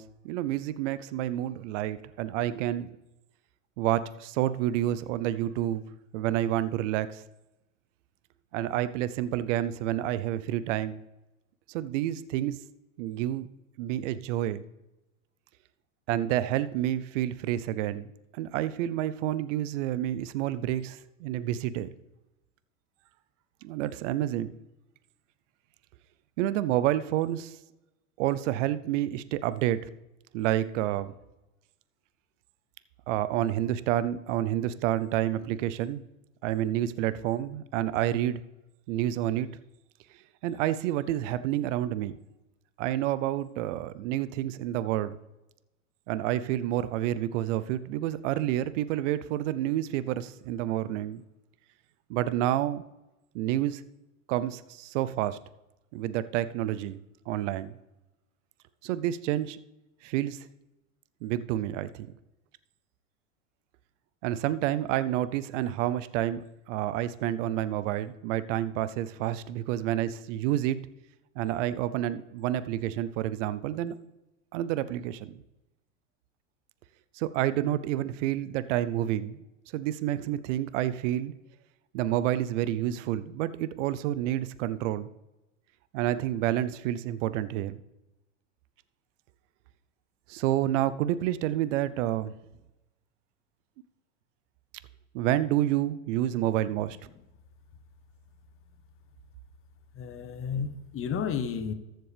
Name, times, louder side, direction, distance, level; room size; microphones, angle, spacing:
voice 1, 0.0-2.9 3.8-5.8 6.1-7.2 8.5-11.0 11.7-12.6 13.0-13.5 13.8-14.6 16.1-18.1 18.3-21.9 23.6-24.5 26.4-27.5 28.2-29.9 30.3-31.1 33.1-36.0 36.4-38.4 38.9-39.5 40.4-42.1 42.8-45.2 46.1-51.2 52.1-52.8 53.3-53.8 54.3-55.4 55.9-57.0 57.3-57.7 58.8-59.6 60.0-60.4 61.2-62.1 64.2-70.8 71.4-73.9 74.5-75.4 77.1-79.4 79.7-81.3 81.9-85.1 85.9-87.8 90.3-92.3 95.1-97.0, right 13 dB, 60° right, 0.7 m, -29 dB
voice 2, 100.0-101.7, left 7 dB, 30° left, 1.2 m, -32 dB
14.0 x 7.6 x 3.4 m
hypercardioid pair, 95°, 41 cm